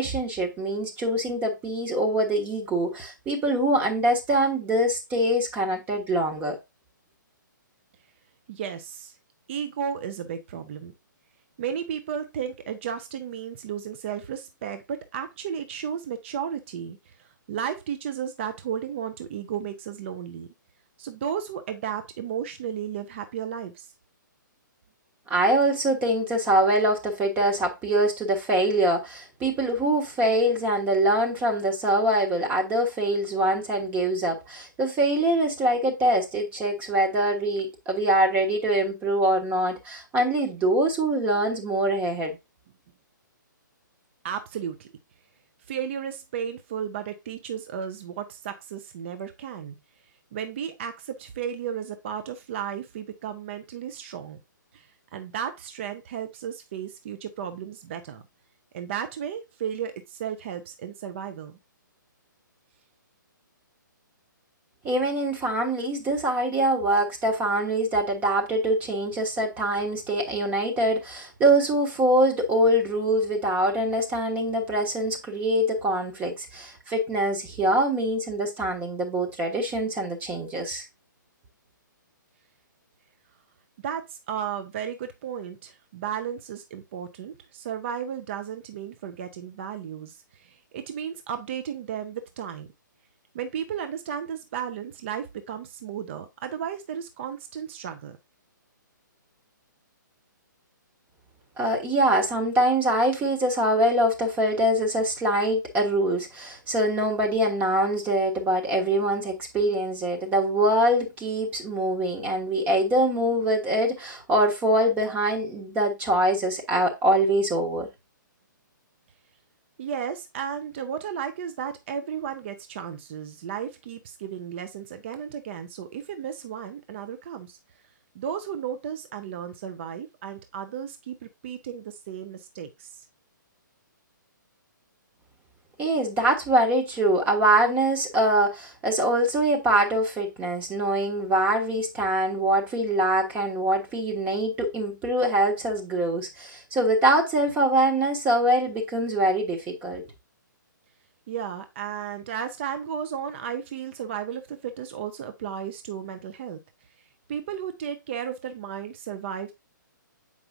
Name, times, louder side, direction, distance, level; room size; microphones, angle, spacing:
voice 1, 0.0-6.6 25.3-42.4 64.8-80.8 101.6-117.9 135.8-150.0, right 1 dB, 15° right, 1.2 m, -24 dB
voice 2, 8.5-9.1 9.5-10.9 11.6-20.5 21.0-23.9 44.2-44.9 45.7-49.7 50.3-54.4 54.7-54.9 55.1-58.2 58.7-61.6 83.8-92.7 93.3-98.2 119.8-127.6 128.1-133.0 151.3-156.6 157.3-159.5, right 8 dB, 35° right, 0.6 m, -34 dB
7.8 x 4.8 x 2.6 m
figure-of-eight pair, 130°, 11 cm